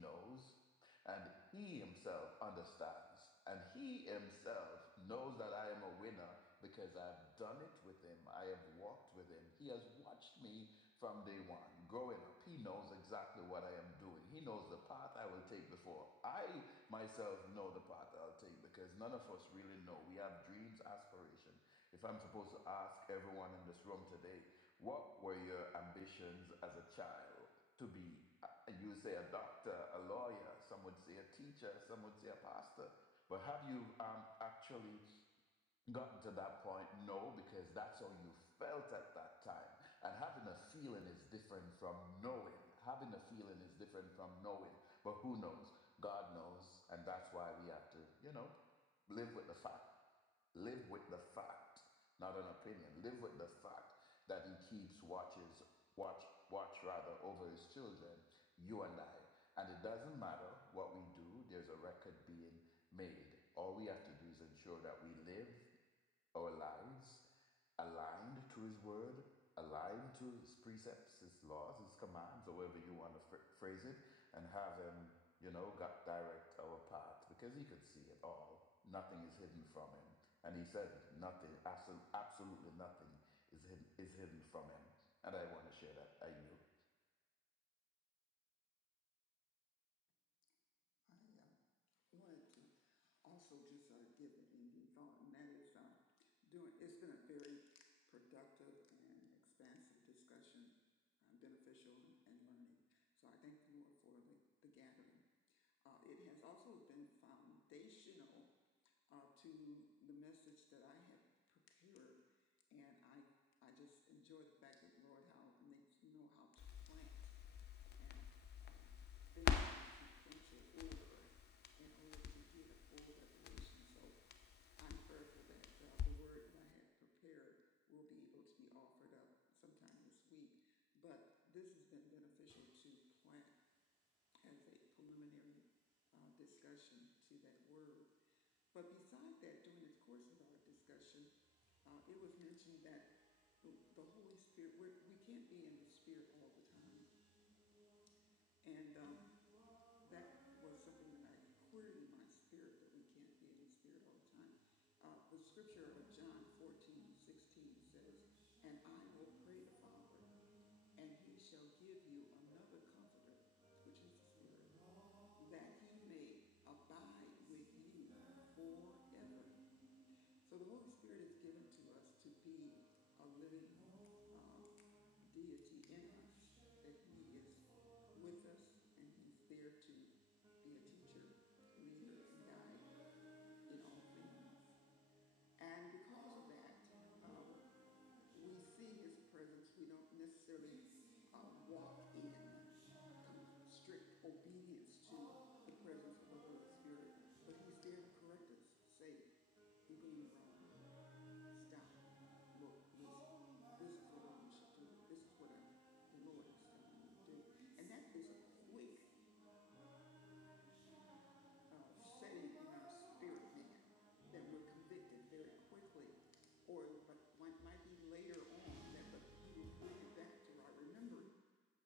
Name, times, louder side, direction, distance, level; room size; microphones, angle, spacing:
voice 1, 0.0-27.5 27.8-28.2 28.7-32.9 33.3-35.2 35.9-48.5 49.1-49.8 50.5-51.6 52.2-55.7 56.0-62.6 62.9-65.6 66.3-67.5 67.8-69.3 69.6-75.1 75.4-78.6 78.8-80.1 80.4-84.9 85.2-86.6, left 3 dB, 20° left, 1.0 m, -54 dB
voice 2, 91.1-91.6 92.1-97.6 98.1-100.7 101.2-105.2 105.5-108.5 108.8-111.2 111.5-112.2 112.7-113.3 113.6-117.3 118.0-118.2 118.6-118.8 119.3-121.3 121.8-124.1 124.8-127.6 127.9-129.3 129.6-133.5 134.3-135.6 136.1-138.4 138.7-141.3 141.8-143.0 143.6-147.0 148.6-149.2 150.0-150.2 150.5-158.2 158.6-160.2 161.0-163.4 163.8-164.7 165.4-166.4 166.6-168.2 168.6-169.4 170.1-172.8 173.2-173.8 174.3-174.6 175.2-176.5 176.8-177.5 178.1-178.7 179.0-180.1 180.6-181.3 181.7-182.8 183.7-184.5 185.6-186.8 187.2-187.6 188.3-190.7 191.3-192.6 193.2-193.4 193.7-195.4 195.7-197.1 197.5-199.2 199.9-200.8 201.7-201.9 202.5-203.2 203.8-205.7 206.1-207.4 207.8-208.9 211.7-213.8 214.3-216.1 216.6-221.2, left 5 dB, 85° left, 1.2 m, -61 dB
Crackle, 116.6-126.4 126.7-126.8, left 7 dB, 55° left, 0.6 m, -48 dB
voice 3, 133.7-134.5 135.8-136.3 137.2-137.3 138.4-138.8 140.7-142.1 142.7-144.1 144.5-144.8 145.1-148.7 149.0-217.1 217.3-221.2, right 1 dB, 25° right, 2.3 m, -67 dB
7.5 x 5.9 x 5.2 m
cardioid pair, 90°, 20 cm